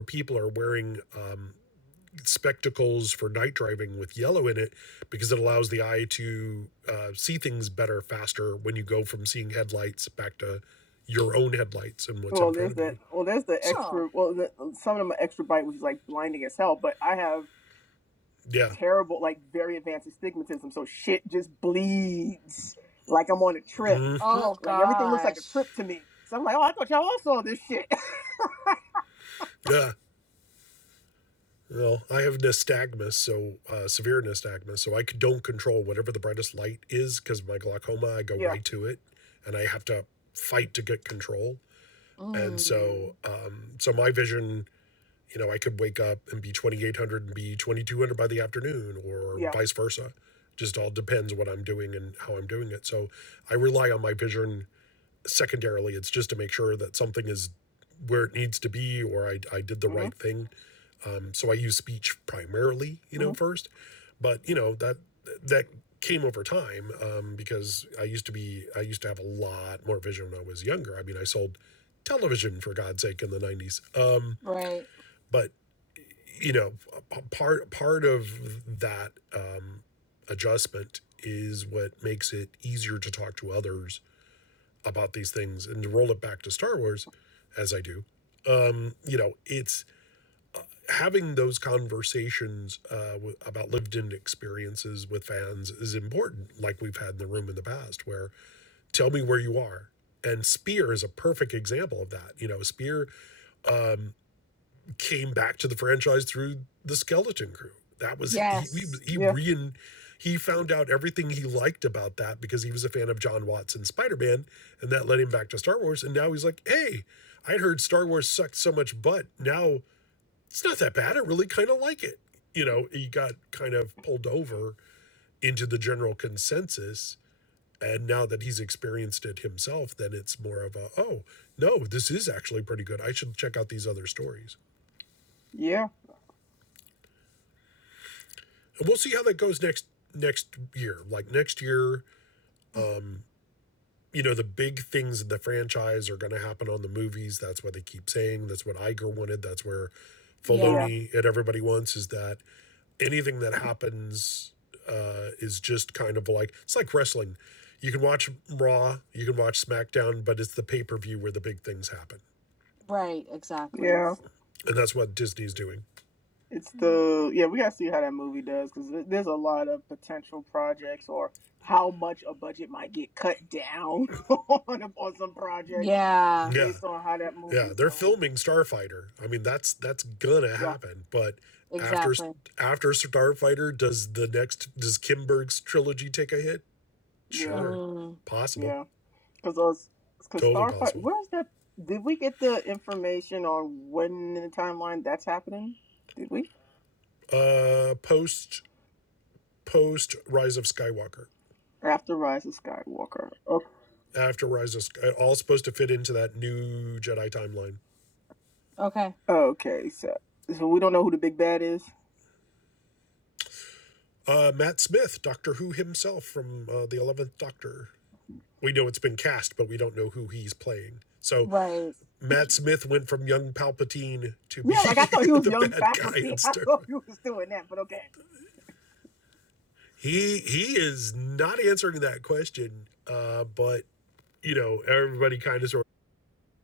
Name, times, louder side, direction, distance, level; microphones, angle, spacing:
voice 1, 0.0-1.5 2.0-10.6 11.1-12.7 13.6-13.7 18.4-18.8 23.9-24.5 29.2-29.9 31.7-39.0 39.4-40.0 40.4-41.6 42.3-44.6 45.3-50.1 50.6-54.6 55.2-57.5 57.9-60.5 61.0-71.5 72.1-74.4 74.6-74.7 75.3-75.5 76.0-79.8 80.3-80.9 81.2-84.0 84.8-87.1 87.5-88.0 88.4-89.8 90.5-98.5 98.9-99.8 100.2-104.1 104.9-107.7 108.0-119.8 120.5-122.2 122.5-124.7 125.4-127.1 127.8-134.5 137.9-138.2 138.8-139.8 140.1-142.0 142.7-143.2 144.1-150.2 150.4-152.4 153.0-154.5 154.8-162.2 164.6-165.8 174.1-174.2 176.4-176.8 177.5-181.3 181.8-182.2 182.6-186.6 187.3-187.8 188.3-188.7 190.4-190.9 197.3-198.6 199.7-201.3 204.1-207.8 213.4-213.8 214.3-217.9 218.6-221.0 221.2-221.5 222.2-225.1 225.4-226.7 228.2-228.5 230.0-233.8 234.4-235.8, left 3 dB, 60° left, 5.4 m, -28 dB
voice 2, 12.3-17.5 18.8-22.7 23.1-24.0 24.6-26.0 26.3-29.0 29.4-29.5 38.4-38.6 49.3-49.5 59.9-60.1 63.2-63.3 109.1-109.3 135.5-135.9 150.6-150.9 163.7-164.2 166.5-169.8 170.1-171.3 171.6-175.9 176.6-177.5 180.6-180.7 187.3-187.7 188.6-188.8 189.4-189.8 190.3-191.5 191.8-195.7 196.2-196.5 201.8-203.7 209.3-210.2 210.5-211.9 218.3-218.4 224.6-228.1, left 1 dB, 10° left, 3.9 m, -27 dB
voice 3, 13.7-14.0 24.2-25.3 42.2-42.9 74.5-74.9 108.3-108.6 142.7-142.9 150.5-150.9 162.9-164.0 166.7-166.8 175.8-176.5 181.7-182.3 187.5-188.2 208.8-209.1 221.5-221.9, equal, 5° right, 3.5 m, -28 dB
head